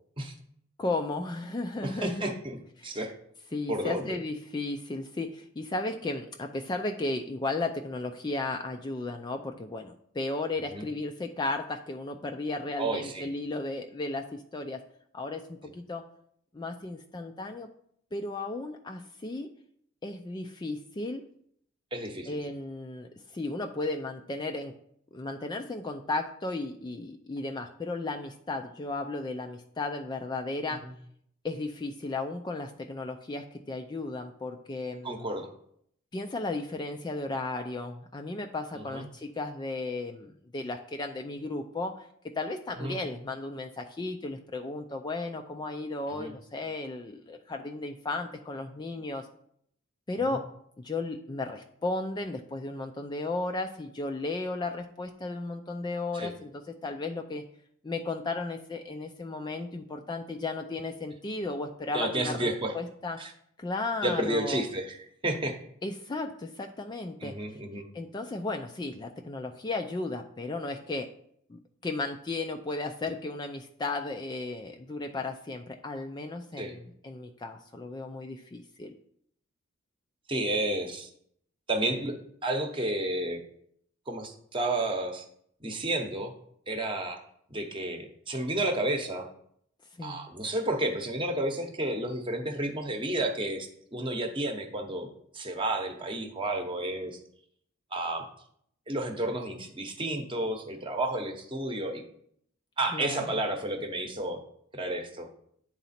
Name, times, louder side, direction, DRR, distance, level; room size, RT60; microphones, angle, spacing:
voice 1, 0.8-2.2 2.8-3.0 3.5-14.8 15.1-16.0 16.5-17.7 18.1-19.5 20.0-21.2 22.3-24.7 25.1-30.8 31.4-35.3 36.1-42.0 42.4-49.3 50.1-50.4 50.8-57.4 57.8-63.2 63.6-64.6 65.8-67.3 67.9-71.1 71.5-78.9 90.0-90.2 102.9-103.4, left 2 dB, 20° left, 4 dB, 0.4 m, -35 dB
voice 2, 1.8-2.6 2.8-3.1 3.7-4.2 10.7-10.8 12.8-13.3 21.9-22.3 35.0-35.5 38.7-39.1 42.8-43.0 46.1-46.3 50.3-50.4 56.1-56.3 61.9-62.7 63.2-63.3 64.0-65.0 65.2-65.6 67.2-67.9 76.6-76.7 80.3-81.1 81.7-82.1 82.4-83.4 84.1-85.2 85.6-86.3 86.7-87.2 87.5-89.3 90.0-95.1 95.3-97.2 97.9-98.3 98.9-102.0 102.8-104.4 104.7-105.3, right 1 dB, 25° right, 4 dB, 0.9 m, -31 dB
9.3 x 4.0 x 4.2 m, 0.68 s
head